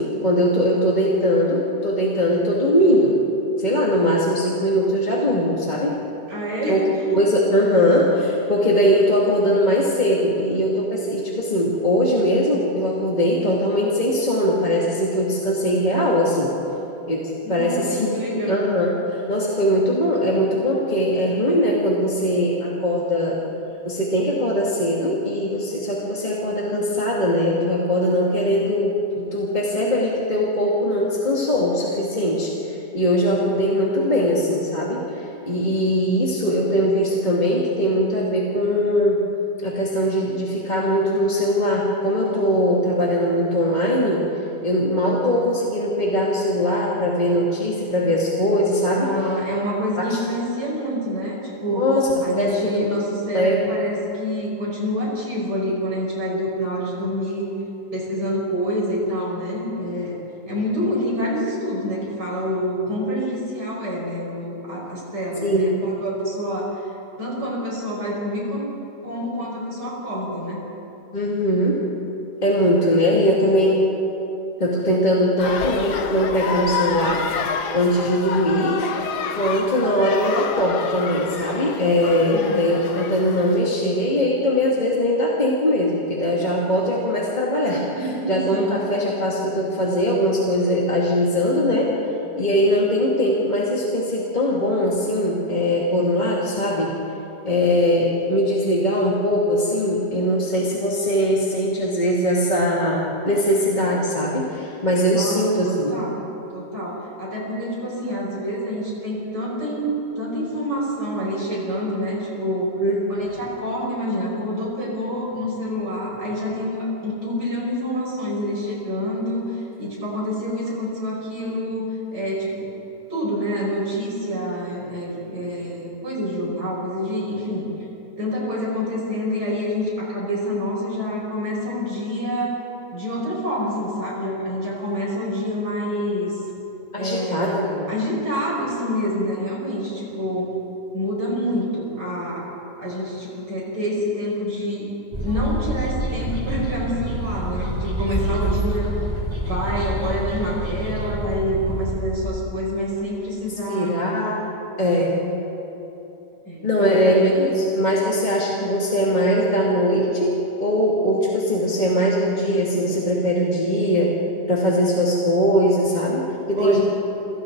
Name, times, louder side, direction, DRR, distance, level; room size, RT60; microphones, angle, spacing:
voice 1, 0.0-3.1 3.6-5.9 6.7-6.8 7.1-16.6 17.1-18.1 18.4-23.4 23.8-32.5 32.9-39.2 39.6-44.3 44.6-49.1 50.0-50.2 51.7-52.1 52.4-52.9 53.3-53.6 65.4-65.7 71.1-71.8 72.4-73.9 74.6-77.4 77.7-78.9 79.4-87.8 88.3-91.9 92.4-96.9 97.4-105.9 112.8-113.2 136.9-137.9 148.1-148.5 153.4-154.5 154.8-155.1 156.6-164.2 164.5-166.2 166.5-166.8, equal, 25° left, -5 dB, 2.6 m, -21 dB
voice 2, 6.3-6.9 17.4-18.7 48.9-51.9 52.2-57.5 57.9-66.9 67.2-68.7 69.0-70.6 82.3-82.7 87.6-88.8 105.1-112.8 113.1-121.9 122.1-122.6 123.1-127.7 128.2-132.6 132.9-136.3 137.0-140.6 140.9-142.5 142.8-144.9 145.2-154.0 154.9-155.2 156.4-157.2 166.6-166.8, equal, 80° right, -4 dB, 6.0 m, -27 dB
sound 1, 75.4-83.7, left 6 dB, 75° left, 1.7 m, -29 dB
sound 2, 145.1-152.0, right 1 dB, 15° right, 6.4 m, -27 dB
29.5 x 27.0 x 4.0 m, 2.9 s
omnidirectional pair, 1.8 m